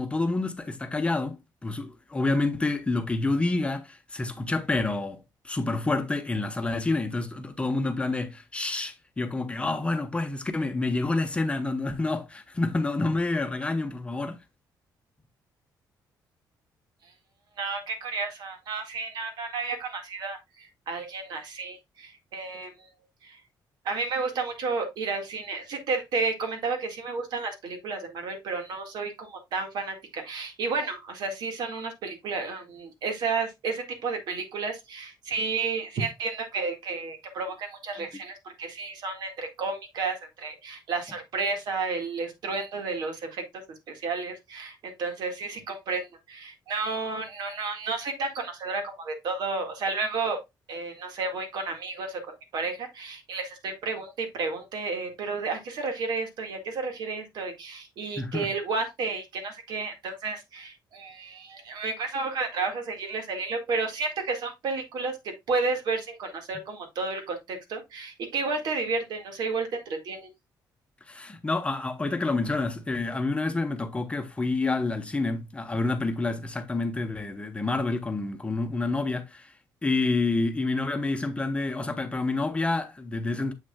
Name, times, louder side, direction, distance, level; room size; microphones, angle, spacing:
voice 1, 0.0-14.4 58.2-58.5 71.1-79.5 79.8-83.5, left 3 dB, 15° left, 0.8 m, -28 dB
voice 2, 17.6-22.7 23.2-23.4 23.9-50.4 50.7-70.3, right 4 dB, 70° right, 1.8 m, -32 dB
7.4 x 6.1 x 2.3 m
cardioid pair, 140°, 7 cm